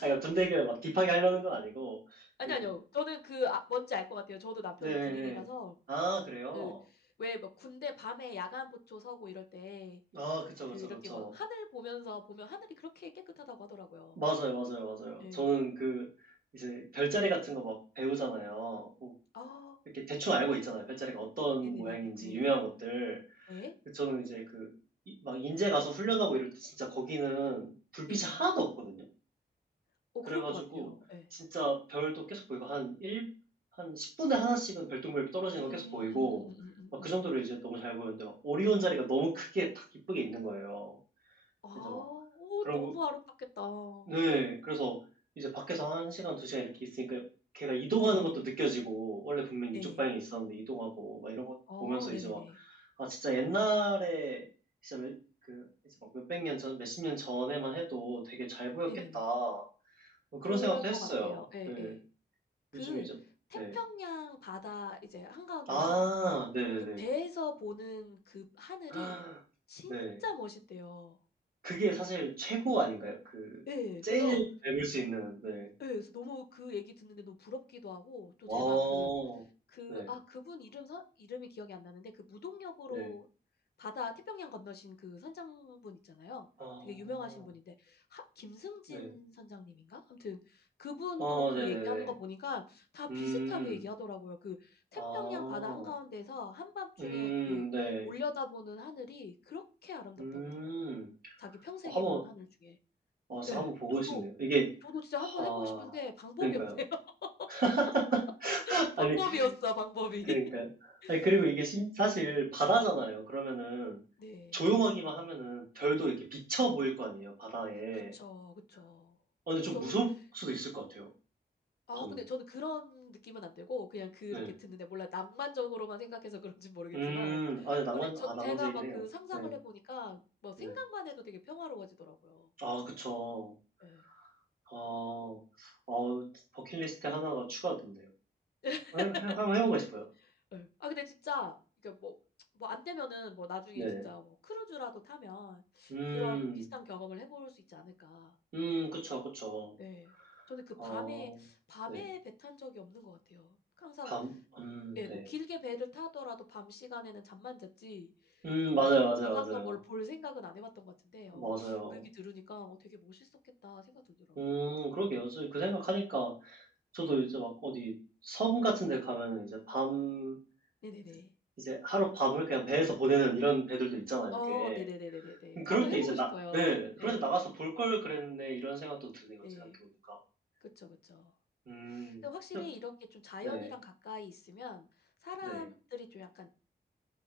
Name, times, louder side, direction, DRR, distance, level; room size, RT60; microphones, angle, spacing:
voice 1, 0.0-2.6 4.8-5.4 5.9-6.8 10.1-11.3 14.2-16.1 16.5-19.1 19.9-23.6 23.9-24.7 25.2-29.1 30.3-30.9 31.3-33.2 33.8-36.5 37.0-41.0 41.7-42.0 42.6-42.9 44.1-45.0 45.4-47.2 47.5-51.5 51.8-52.4 52.7-54.5 54.8-55.1 55.5-55.6 56.0-59.7 60.4-61.4 61.7-61.9 62.8-63.2 63.5-63.7 65.7-67.0 68.9-69.4 69.9-70.2 71.6-73.6 74.0-75.7 78.5-79.4 79.9-80.1 82.9-83.1 86.6-86.8 88.9-89.1 91.2-92.1 93.1-93.8 95.0-95.9 97.0-98.1 100.2-101.1 101.8-102.2 103.3-104.7 105.4-105.9 106.4-106.7 107.5-109.2 110.3-110.6 111.1-114.0 114.5-118.1 119.5-120.1 120.3-121.1 122.0-122.2 124.3-124.5 126.9-129.0 129.3-129.5 130.6-130.7 132.6-133.5 134.7-136.2 136.5-138.1 138.9-140.0 143.8-144.0 145.9-146.6 148.5-149.7 150.2-150.3 150.8-151.4 151.9-152.0 154.0-155.2 158.4-159.7 161.3-162.0 164.4-166.6 166.9-167.9 168.2-170.4 171.6-174.8 175.6-176.3 176.5-179.7 180.1-180.2 181.7-182.2 183.4-183.7 185.4-185.6, right 3 dB, 55° right, -2 dB, 1.1 m, -33 dB
voice 2, 2.4-5.7 6.5-10.0 10.7-13.1 13.4-14.2 15.2-15.5 19.3-19.8 21.6-22.4 23.5-23.7 28.1-28.4 30.1-31.3 35.6-37.1 41.6-43.2 43.6-44.1 48.0-48.4 49.7-50.0 51.7-52.6 58.9-59.2 60.4-62.0 62.7-63.1 63.5-66.1 67.0-69.2 69.7-71.2 73.7-74.4 75.8-79.1 79.7-83.3 83.8-86.5 86.8-97.7 98.0-100.9 101.4-102.8 103.5-104.2 104.8-106.7 108.7-110.3 111.0-111.1 114.2-114.6 118.1-119.2 119.7-120.0 121.9-132.5 133.8-134.0 138.6-139.0 140.5-141.6 141.8-142.1 142.5-148.3 149.8-150.1 150.5-154.1 155.0-158.1 158.7-163.3 163.6-164.0 164.3-164.4 167.0-167.1 170.8-171.3 174.3-177.2 179.4-179.8 180.6-181.3 181.9-184.9 185.2-186.5, left 4 dB, 65° left, 6 dB, 0.4 m, -41 dB
5.2 x 2.1 x 2.2 m, 0.36 s
wide cardioid pair, 120°, 18 cm